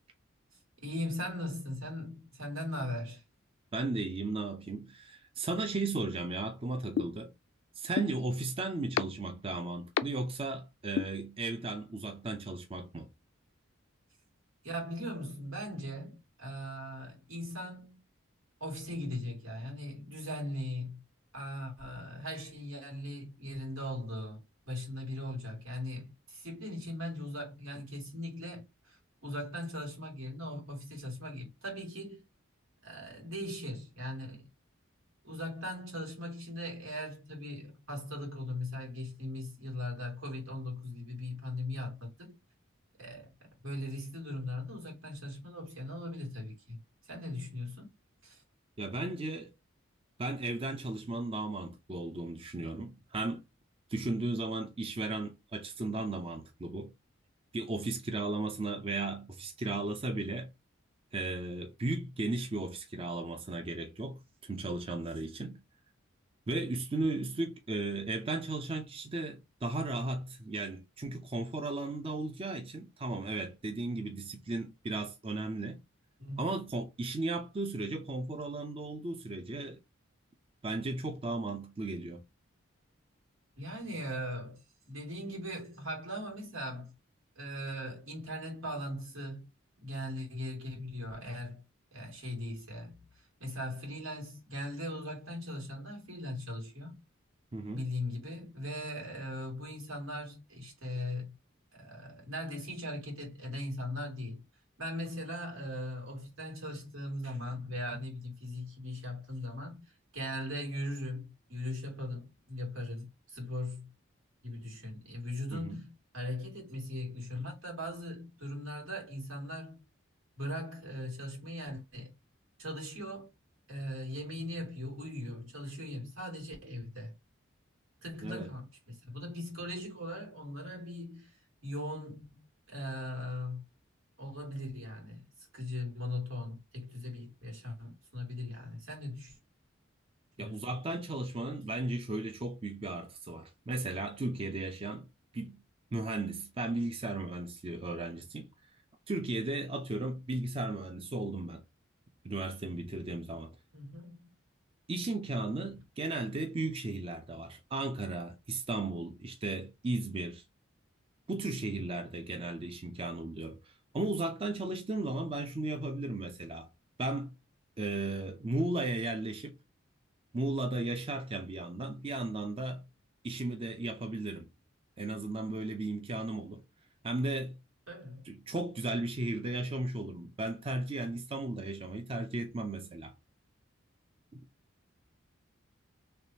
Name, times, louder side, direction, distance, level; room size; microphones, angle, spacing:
voice 1, 0.8-3.2 14.6-18.0 18.6-21.0 21.3-24.4 24.7-32.2 32.8-34.5 35.2-42.3 43.0-43.3 43.6-47.9 48.2-48.4 66.9-67.1 76.2-76.5 83.6-86.9 87.4-89.4 89.8-91.6 91.9-97.0 97.7-101.3 101.7-104.4 104.8-113.9 114.4-119.8 120.4-122.1 122.6-123.3 123.7-127.1 128.0-131.4 131.6-133.6 134.2-135.3 135.5-139.4 140.4-140.6 153.7-154.2 177.9-178.2, left 1 dB, 90° right, 2.2 m, -39 dB
voice 2, 3.7-7.3 7.8-13.1 48.8-49.5 50.2-53.4 53.9-56.9 57.5-60.5 61.1-65.6 66.5-75.8 76.4-79.8 80.6-82.2 97.5-97.9 115.5-115.8 128.2-128.5 140.4-145.1 145.3-145.6 145.9-148.5 149.1-151.6 152.2-153.6 154.9-160.4 161.3-166.7 167.0-167.3 167.8-169.6 170.3-172.9 173.2-174.5 175.0-176.6 177.0-177.6 178.3-183.1 184.3-184.4, right 2 dB, 25° right, 0.4 m, -35 dB
sound 1, 7.0-7.1 8.0-8.1 9.0-9.1 10.0-10.1 11.0-11.1, left 7 dB, 70° left, 0.3 m, -27 dB
3.4 x 3.0 x 2.7 m
head